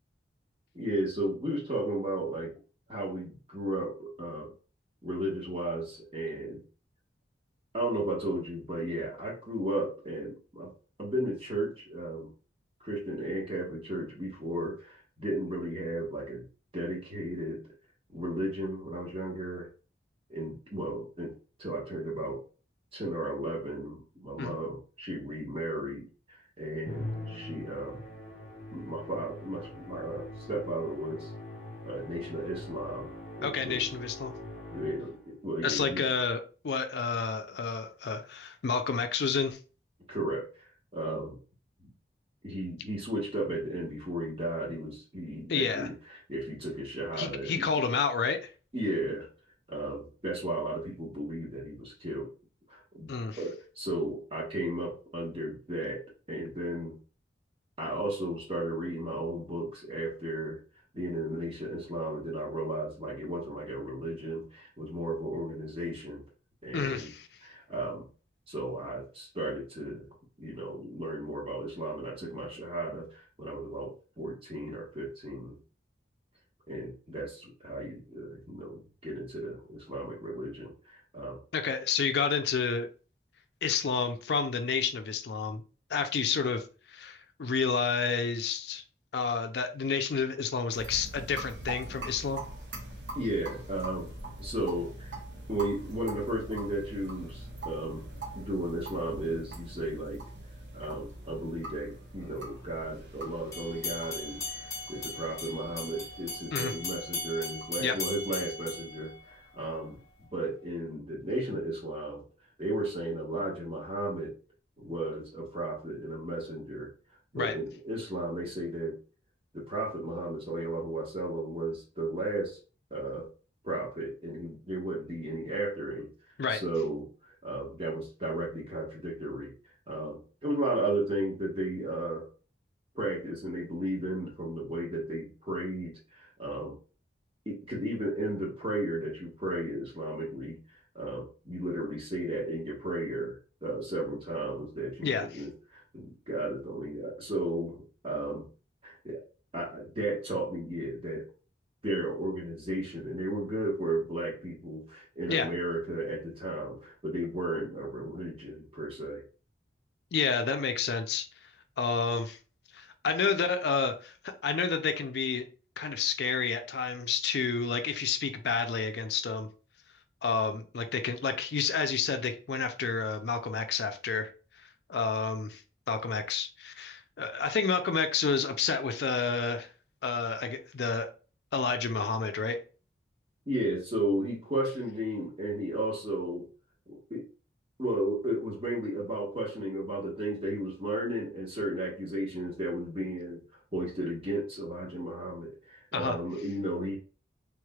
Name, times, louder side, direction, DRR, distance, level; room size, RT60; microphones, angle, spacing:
voice 1, 0.7-2.5 2.9-4.5 5.0-6.6 7.7-10.7 11.0-12.3 12.8-16.4 16.7-17.6 18.1-19.7 20.3-21.3 21.6-22.4 22.9-28.0 28.7-31.3 31.8-33.1 33.4-33.8 34.7-36.2 40.1-40.4 40.9-41.4 41.8-41.9 42.4-47.9 48.7-49.3 49.7-52.3 52.7-56.0 56.3-57.0 57.8-60.6 60.9-66.2 66.6-67.1 67.4-68.0 68.5-70.1 70.4-75.6 76.7-80.7 81.1-81.4 93.1-94.1 94.4-95.1 95.5-98.1 98.3-100.2 100.7-104.4 104.9-112.2 112.6-114.3 114.8-116.9 117.3-118.9 119.5-122.6 122.9-123.2 123.6-126.1 126.5-127.1 127.4-129.5 129.9-132.3 132.9-136.7 137.4-140.6 140.9-143.4 143.6-148.5 148.8-149.2 149.5-151.2 151.8-159.2 183.5-186.4 186.9-187.2 187.8-193.4 193.7-197.0, right 1 dB, 30° right, -3 dB, 1.3 m, -34 dB
Musical instrument, 26.8-35.4, left 1 dB, 35° left, 1.1 m, -43 dB
voice 2, 33.4-34.3 35.6-39.6 45.5-45.9 47.2-48.4 53.1-53.4 66.7-67.3 81.5-82.9 83.6-85.6 85.9-86.6 86.9-88.8 89.1-92.4 106.5-106.7 107.8-108.0 117.3-117.6 126.4-126.6 145.0-145.4 155.3-155.5 160.1-161.3 161.8-162.4 162.7-165.5 165.8-169.5 170.2-174.3 174.9-175.6 175.9-179.7 180.0-181.1 181.5-182.6 195.9-196.2, left 5 dB, 70° left, 7 dB, 0.4 m, -30 dB
sound 1, 90.7-110.0, right 1 dB, 85° right, 0.9 m, -43 dB
cloche maternelle, 103.5-109.8, left 3 dB, 15° left, 0.9 m, -38 dB
3.5 x 3.1 x 2.3 m, 0.36 s
head